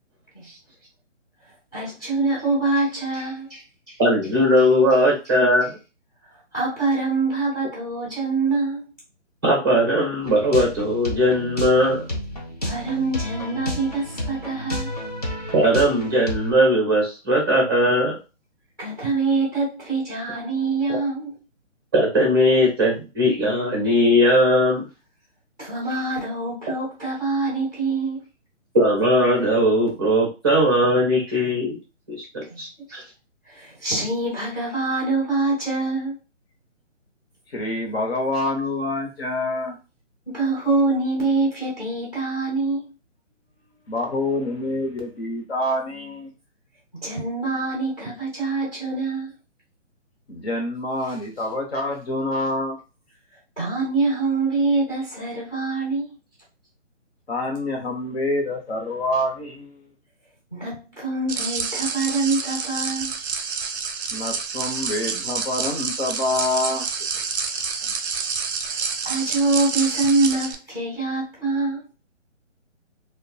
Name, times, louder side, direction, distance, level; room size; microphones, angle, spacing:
voice 1, 1.7-3.6 3.9-4.0 6.5-8.8 12.6-14.9 18.8-21.3 25.6-28.2 32.5-32.6 32.9-33.0 33.5-36.1 40.3-42.9 46.9-49.3 53.6-56.1 60.5-63.1 67.6-67.7 68.0-68.1 68.7-71.8, right 3 dB, 10° left, 1.1 m, -25 dB
voice 2, 4.0-5.8 9.4-12.0 15.5-18.2 21.9-24.9 28.7-31.8 32.1-33.0, equal, 20° right, 0.7 m, -19 dB
sound 1, 10.2-16.5, equal, 35° left, 0.4 m, -31 dB
voice 3, 37.5-39.8 43.9-46.3 50.3-52.8 57.3-59.7 64.1-66.8, left 1 dB, 55° left, 0.8 m, -26 dB
sound 2, 61.3-70.5, right 5 dB, 60° right, 0.5 m, -28 dB
2.6 x 2.2 x 2.3 m
hypercardioid pair, 160°, 38 cm